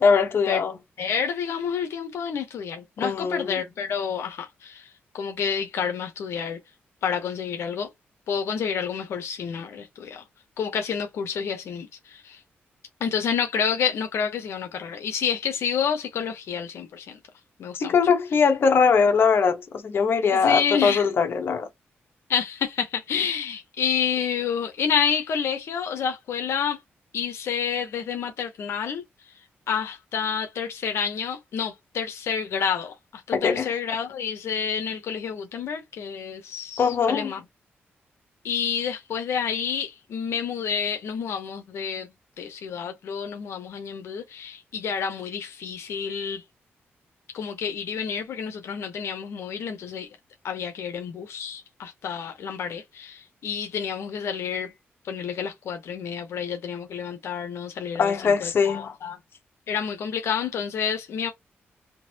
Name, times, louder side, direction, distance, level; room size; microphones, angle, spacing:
voice 1, 0.0-0.7 3.0-3.6 17.7-21.7 33.3-33.7 36.8-37.3 58.0-58.9, left 5 dB, 60° left, 1.0 m, -21 dB
voice 2, 1.0-4.9 5.1-6.6 7.0-7.9 8.3-10.2 10.6-12.4 13.0-17.2 17.6-18.0 20.3-21.0 22.3-26.8 27.1-29.0 29.7-37.4 38.4-42.1 42.4-46.4 47.3-50.1 50.4-54.7 55.0-59.2 59.7-61.3, left 7 dB, 80° left, 0.9 m, -29 dB
3.9 x 2.7 x 2.8 m
cardioid pair, 90°, 4 cm